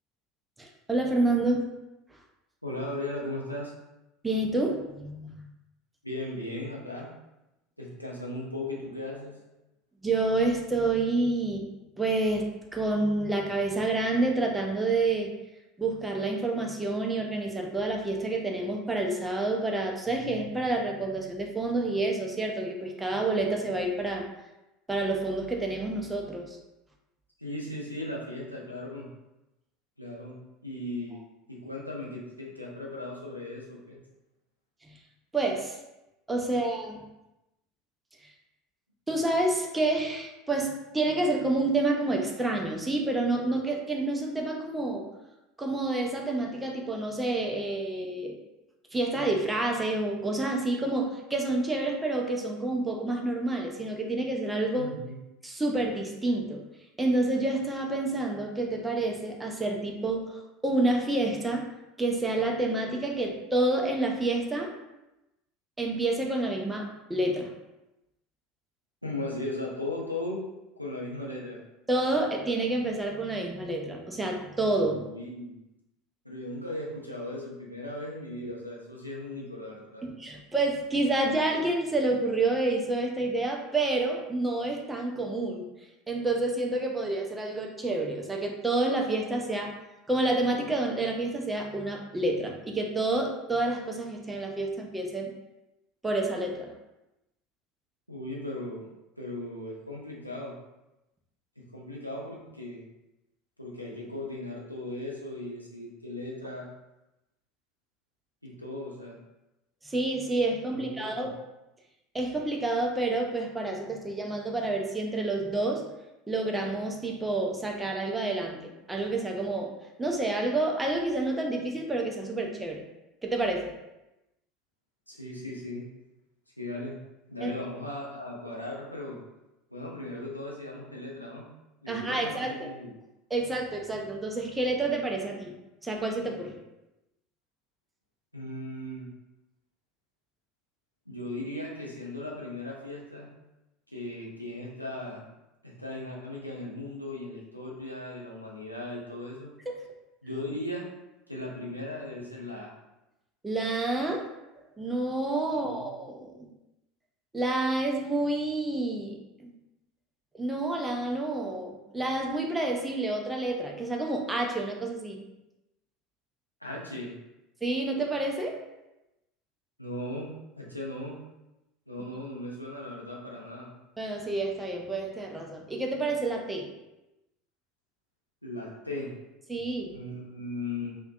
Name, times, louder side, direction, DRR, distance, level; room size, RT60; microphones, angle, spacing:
voice 1, 0.6-1.6 4.2-5.5 10.0-11.7 12.0-15.3 15.8-24.3 24.9-26.6 35.3-35.8 36.3-37.0 39.1-45.1 45.6-48.4 48.9-54.9 55.4-56.6 57.0-61.7 62.0-64.7 65.8-67.5 71.9-75.0 80.0-85.7 86.1-89.7 90.1-95.3 96.0-96.7 109.8-111.3 112.1-115.8 116.3-119.7 120.0-122.8 123.2-123.7 127.4-127.5 131.9-132.7 133.3-135.5 135.8-136.6 149.7-149.8 153.4-154.3 154.8-156.5 157.3-159.5 160.3-165.2 167.6-168.6 174.0-176.7 179.5-180.0, right 2 dB, 10° right, 1 dB, 0.4 m, -29 dB
voice 2, 2.6-3.7 6.0-7.1 7.8-9.3 27.4-29.1 30.0-30.4 30.6-31.2 31.5-34.0 36.6-36.7 54.7-55.2 69.0-70.4 70.8-71.6 74.9-75.5 76.2-80.0 98.1-98.9 99.2-100.5 101.6-102.8 103.6-106.7 108.4-109.2 110.8-111.3 125.1-125.8 126.6-127.0 127.3-129.2 129.7-131.5 131.8-132.9 138.3-139.1 141.1-143.3 143.9-145.2 145.6-149.5 150.2-150.9 151.3-152.7 155.5-155.9 166.6-167.1 169.8-171.2 171.9-173.7 178.4-179.2 179.9-180.9, left 1 dB, 90° left, -3 dB, 0.4 m, -37 dB
2.5 x 2.2 x 2.3 m, 0.95 s
figure-of-eight pair, 75°, 0 cm